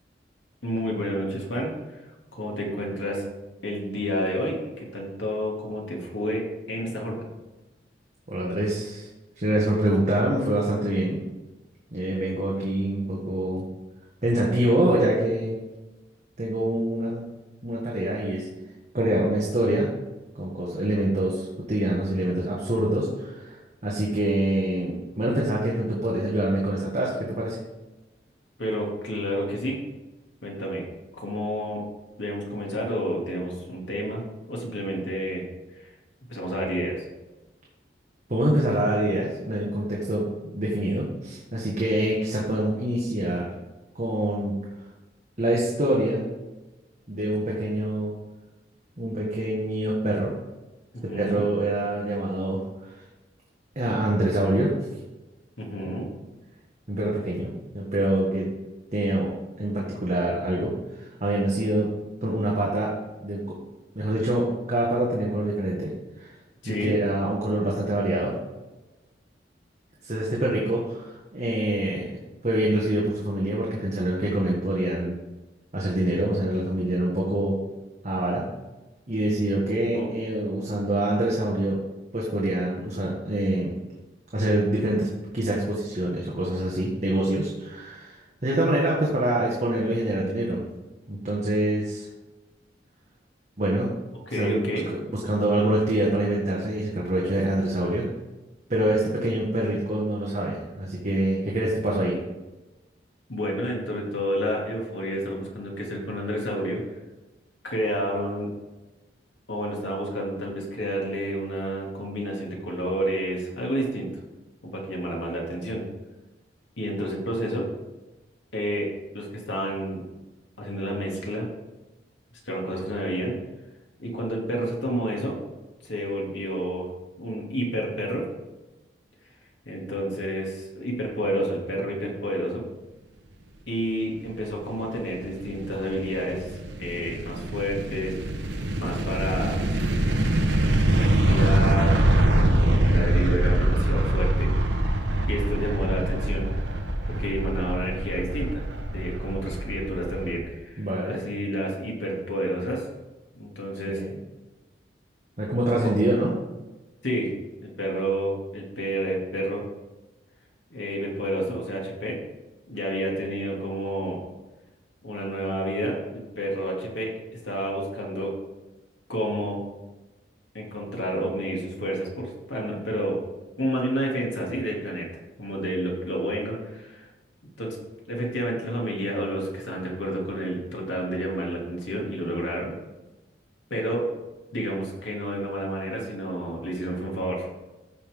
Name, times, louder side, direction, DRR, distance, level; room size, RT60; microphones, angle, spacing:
voice 1, 0.6-1.7 2.3-3.2 3.6-7.2 28.6-29.8 30.4-30.9 31.2-31.8 32.2-34.2 34.5-35.4 35.8-35.9 36.3-37.0 50.9-51.5 55.6-56.1 66.6-67.0 79.9-80.1 94.3-94.9 103.3-106.8 107.6-108.5 109.5-114.1 114.6-115.8 116.8-117.7 118.5-118.9 119.1-120.1 120.6-121.5 122.5-123.4 124.0-125.4 125.8-126.9 127.2-128.3 129.7-132.6 133.7-136.5 136.8-138.1 138.8-139.6 141.0-141.9 142.3-144.5 145.3-146.5 147.1-148.6 148.9-152.9 153.3-154.0 155.8-155.9 157.0-157.3 157.6-159.6 160.7-162.2 162.7-164.2 165.0-167.1 167.4-168.3 169.1-169.6 170.5-173.2 173.6-175.1 175.4-177.1 177.6-177.8 178.1-182.8 183.7-184.0 184.5-187.5, equal, 85° left, -1 dB, 2.5 m, -30 dB
voice 2, 8.3-9.1 9.4-11.2 11.9-13.6 14.2-15.5 16.4-17.2 17.6-18.5 18.9-19.9 20.3-27.6 38.3-43.5 43.9-44.6 45.4-46.2 47.1-48.1 49.0-50.3 51.0-52.6 53.7-54.7 56.9-58.5 58.9-59.3 59.6-61.9 62.2-62.9 63.2-63.6 63.9-65.9 66.2-66.3 66.6-68.3 70.0-72.1 72.4-75.1 75.7-77.5 78.0-78.4 79.1-81.8 82.1-83.7 84.3-85.1 85.3-90.6 91.1-92.1 93.6-93.9 94.3-94.6 95.1-98.0 98.7-102.2 150.8-151.2 153.9-154.2 155.4-156.3, right 1 dB, 40° right, -4 dB, 1.5 m, -25 dB
sound 1, 134.9-150.4, right 1 dB, 70° right, 1.0 m, -24 dB
14.5 x 5.8 x 3.6 m, 1.1 s
head